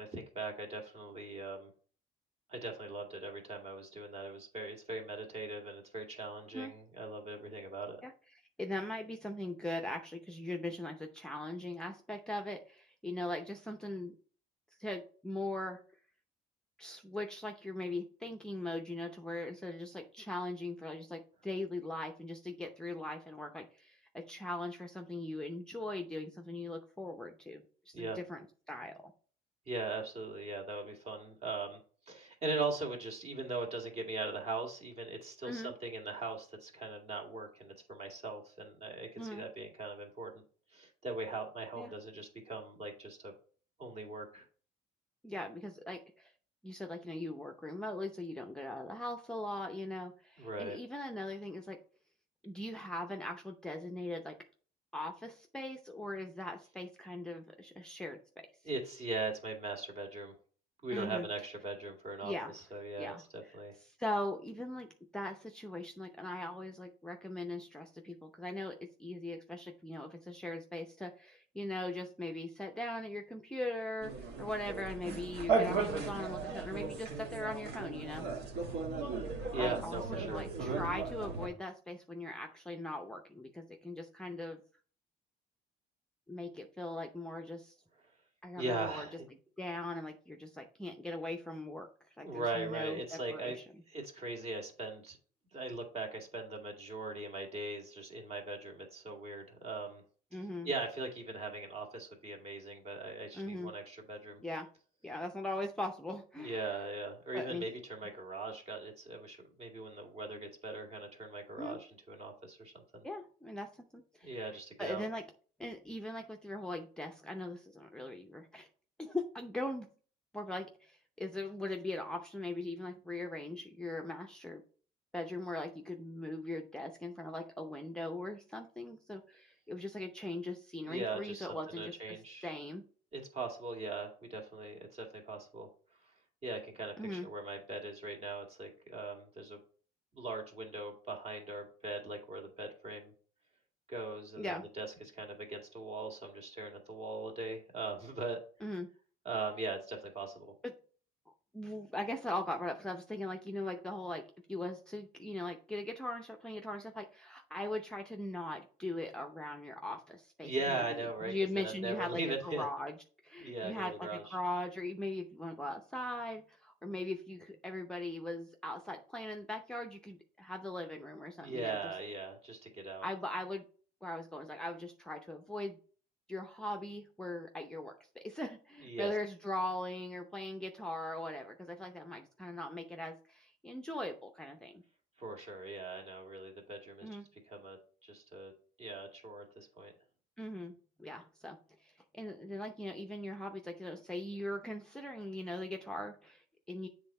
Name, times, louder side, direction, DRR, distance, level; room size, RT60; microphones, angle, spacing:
voice 1, 0.0-1.7 2.5-8.0 27.9-28.2 29.7-31.8 32.1-40.4 40.7-43.3 43.8-44.5 50.4-50.8 58.6-60.3 60.8-63.7 79.5-80.4 88.6-89.2 92.2-93.6 93.9-95.2 95.5-100.0 100.6-104.4 106.4-113.0 114.2-115.0 130.8-132.5 133.1-135.7 136.4-139.6 140.1-143.1 143.9-144.9 145.1-148.4 149.3-150.5 160.4-162.6 163.4-164.4 171.4-173.1 178.8-179.1 185.2-187.1 187.5-187.8 188.0-188.5 188.8-189.9, right 3 dB, 40° right, 2 dB, 2.0 m, -40 dB
voice 2, 8.6-14.1 14.8-15.8 16.8-28.4 28.7-29.1 35.4-35.7 39.2-39.4 41.8-41.9 45.2-46.3 46.6-51.8 52.4-54.3 54.9-58.5 60.9-61.3 62.2-62.6 63.0-63.5 63.8-64.9 65.1-78.3 79.6-84.6 86.3-87.8 88.4-89.1 89.6-91.9 92.2-93.6 100.3-100.7 103.3-103.7 104.4-104.7 105.0-106.7 107.3-107.6 111.6-111.8 113.0-114.4 114.8-115.2 115.6-118.7 119.0-119.9 120.3-124.6 125.1-132.8 137.0-137.3 144.4-144.6 148.6-148.9 150.6-150.7 151.5-154.2 154.5-163.0 163.2-171.8 173.0-173.6 174.0-175.8 176.3-184.8 187.0-187.3 190.4-190.7 191.0-196.9, left 1 dB, 5° left, 3 dB, 0.6 m, -40 dB
sound 1, 74.0-81.5, right 4 dB, 70° right, 1.5 m, -36 dB
7.7 x 3.6 x 4.2 m, 0.42 s
cardioid pair, 110°, 17 cm